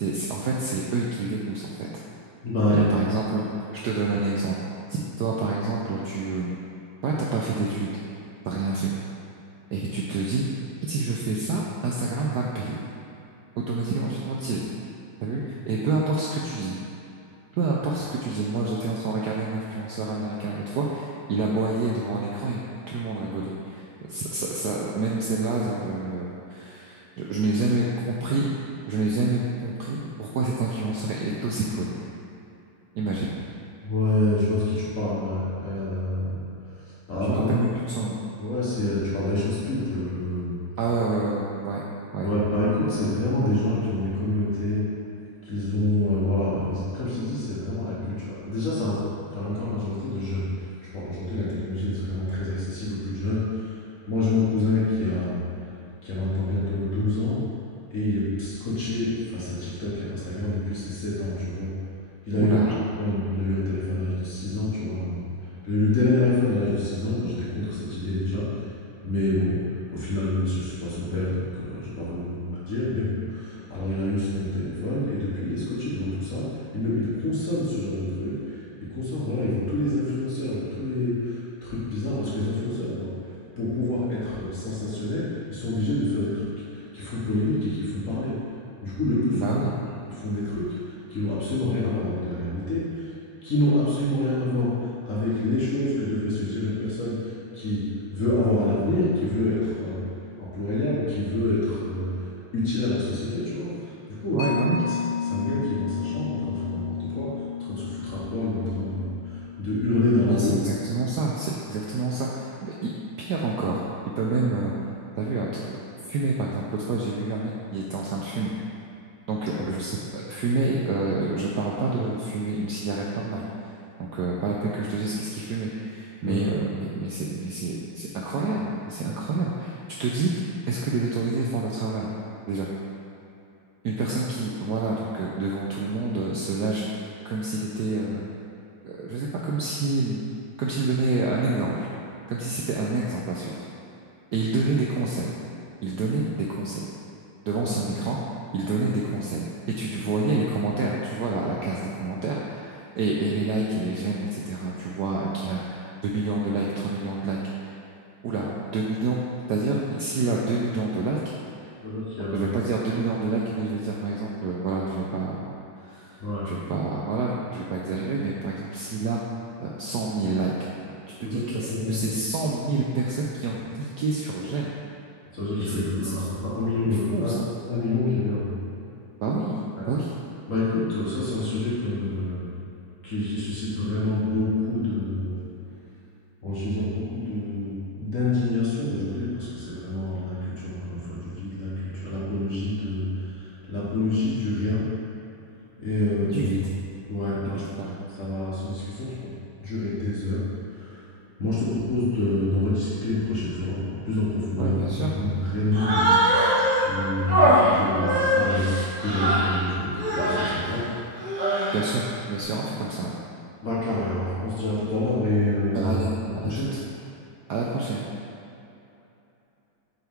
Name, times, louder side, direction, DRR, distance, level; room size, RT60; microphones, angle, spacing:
voice 1, 0.0-1.9 2.7-3.4 3.8-4.6 4.9-6.5 7.0-7.9 8.4-8.9 9.7-10.5 10.8-12.9 13.6-14.7 15.2-16.8 17.5-22.6 22.9-28.5 28.9-32.0 32.9-33.3 37.3-38.2 40.8-41.8 42.1-42.3 62.3-62.8 89.3-89.7 104.3-104.8 110.2-113.8 114.2-114.7 115.2-115.7 116.1-118.5 119.3-123.7 124.0-132.1 132.5-132.7 133.8-138.3 138.8-140.2 140.6-141.9 142.3-143.6 144.3-145.3 145.8-146.9 147.5-148.2 148.5-157.8 158.2-161.7 162.3-169.2 169.6-170.7 171.2-174.7 175.6-176.2 177.1-177.3 179.2-179.6 179.9-180.1 196.2-196.6 197.4-198.0 204.6-205.1 211.7-213.2 215.7-216.1 216.5-216.6 217.5-218.1, right 3 dB, 85° right, -3 dB, 0.9 m, -28 dB
voice 2, 2.4-2.9 33.8-36.4 37.1-37.6 38.4-40.6 42.2-44.8 45.4-49.0 49.4-53.8 54.1-55.4 56.0-57.5 57.9-61.7 62.2-62.7 63.0-65.3 65.6-68.7 69.0-76.5 76.7-83.1 83.6-86.4 86.7-88.4 88.8-89.6 90.0-93.1 93.4-94.7 95.1-100.0 100.4-102.3 102.5-103.7 104.2-104.6 105.2-107.3 107.6-110.6 126.2-126.4 161.8-162.4 166.2-166.5 171.2-172.0 175.3-177.3 177.7-178.6 179.8-179.9 180.5-182.5 183.0-185.5 186.4-194.9 195.8-196.5 197.1-197.6 198.2-199.3 199.6-200.4 200.7-201.0 201.4-206.4 206.8-210.9 213.6-216.0 216.2-216.7, left 2 dB, 45° left, -8 dB, 1.2 m, -27 dB
Mallet percussion, 104.4-111.5, left 6 dB, 65° left, 2.1 m, -32 dB
Human voice, 205.7-206.9 207.3-209.6 210.0-210.6 211.2-211.9, right 1 dB, 50° right, 0.4 m, -22 dB
7.7 x 4.6 x 3.5 m, 2.9 s
omnidirectional pair, 2.4 m